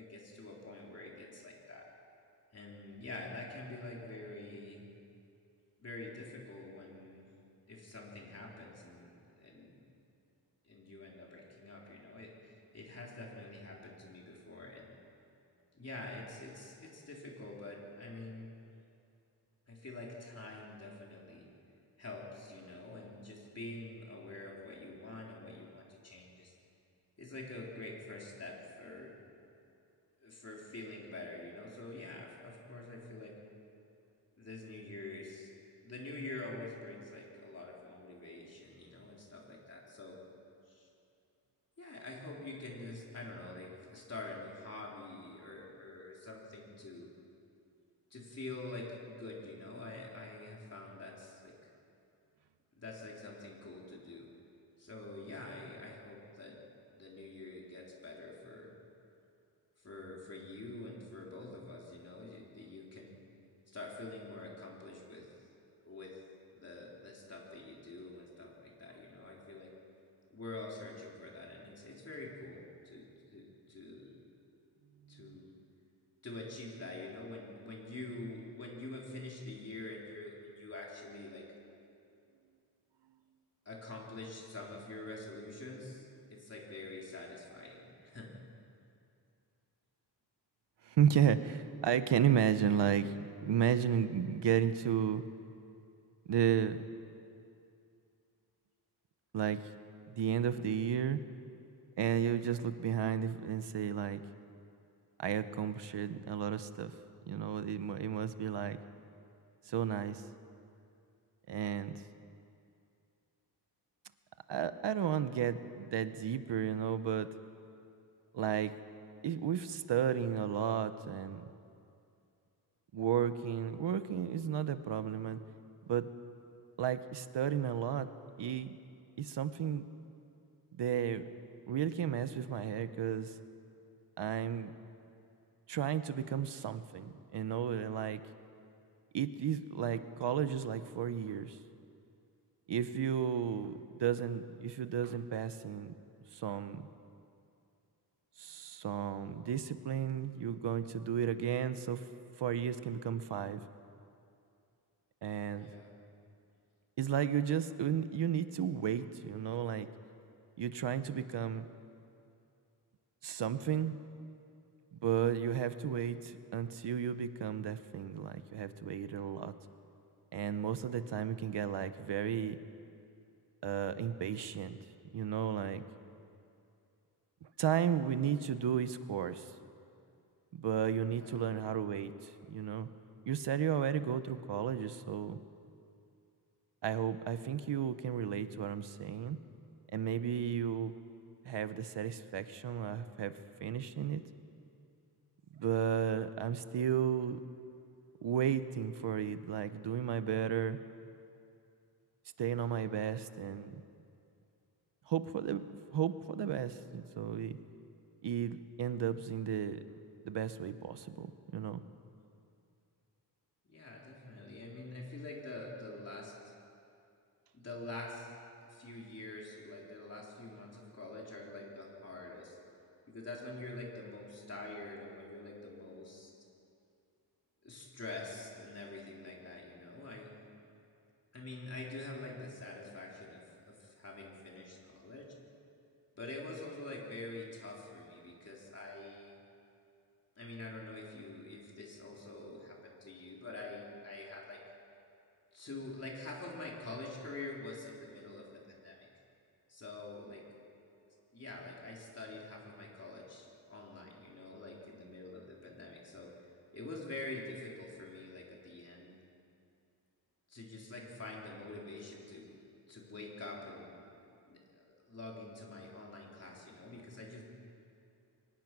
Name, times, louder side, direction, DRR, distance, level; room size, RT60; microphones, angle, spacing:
voice 1, 0.0-1.9 2.5-4.8 5.8-7.3 7.7-9.8 10.6-14.9 15.8-18.5 19.7-21.5 22.0-26.5 27.2-29.2 30.2-33.4 34.4-35.5 35.8-40.2 40.7-40.9 41.8-47.1 48.1-51.7 52.7-54.3 54.8-56.6 56.9-58.7 59.8-63.2 63.7-65.3 65.8-66.2 66.5-69.7 70.3-74.2 75.1-75.5 76.2-81.4 83.7-88.3 155.5-155.9 181.1-181.4 213.6-216.5 217.5-218.3 218.6-222.6 223.1-226.3 227.6-230.4 231.3-235.3 236.1-239.4 240.4-244.6 245.5-249.1 249.7-250.4 251.3-259.1 260.5-262.6 262.9-264.1 264.5-267.4, left 2 dB, 35° left, -2 dB, 3.8 m, -46 dB
voice 2, 90.9-95.3 96.3-96.8 99.3-99.6 100.1-101.2 102.0-104.2 105.2-106.9 107.3-108.8 109.7-110.2 111.5-112.0 114.5-117.3 118.3-118.7 119.2-121.4 122.9-125.4 125.9-126.1 126.8-128.1 128.4-128.7 129.2-129.9 130.8-131.2 131.7-133.3 134.2-134.7 135.7-138.2 139.1-141.6 142.7-145.9 146.3-146.8 148.4-152.0 152.4-153.6 155.2-155.7 157.0-159.9 160.6-161.7 163.2-164.0 164.9-169.5 170.3-172.6 173.6-174.8 175.1-175.8 177.4-179.5 180.5-182.9 183.3-185.4 186.8-189.4 189.9-190.9 191.4-193.3 193.6-194.2 195.5-197.4 198.2-200.8 202.4-203.8 205.1-205.6 205.9-207.6 208.2-209.8 210.2-211.3 211.5-211.8, right 9 dB, 85° right, 13 dB, 0.8 m, -33 dB
23.0 x 19.0 x 6.1 m, 2.5 s
wide cardioid pair, 170°, 41 cm